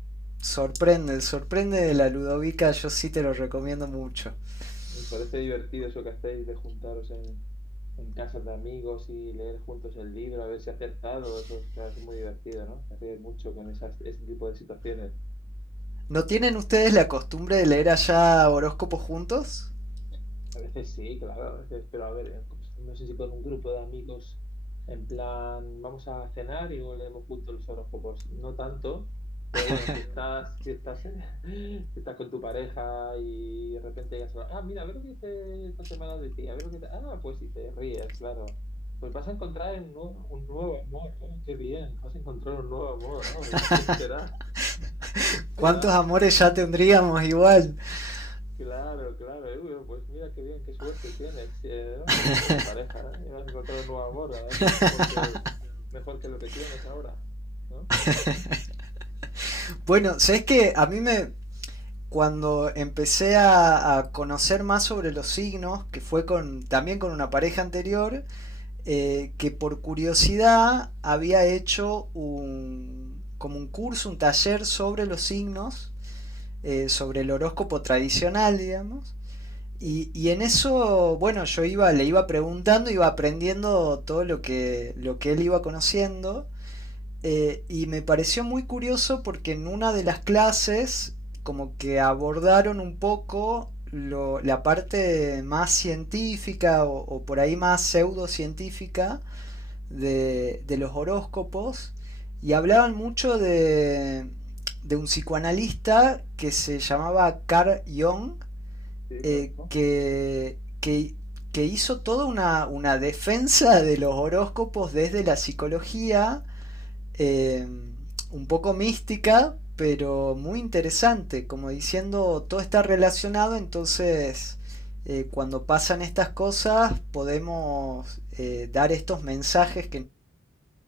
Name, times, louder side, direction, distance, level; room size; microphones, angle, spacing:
voice 1, 0.4-5.1 16.1-19.7 29.5-30.0 43.2-44.0 44.6-48.4 52.1-52.7 53.7-53.8 54.5-55.3 56.5-56.7 57.9-58.6 59.3-61.3 61.7-61.8 62.1-73.1 73.4-76.3 76.6-79.0 79.8-86.9 87.2-91.1 91.5-93.6 93.9-99.6 99.9-102.2 102.4-104.3 104.8-108.3 109.2-110.5 110.8-111.1 111.5-116.4 117.2-117.9 118.3-119.5 119.8-124.8 125.1-130.0, right 1 dB, 15° right, 0.3 m, -24 dB
voice 2, 4.9-7.4 8.0-15.1 20.5-24.3 24.9-29.1 29.5-38.5 39.0-44.3 44.7-44.8 45.3-46.0 48.6-55.4 55.9-57.2 57.7-57.9 79.8-80.0 109.1-109.7, left 2 dB, 25° left, 0.6 m, -38 dB
3.4 x 3.4 x 3.0 m
head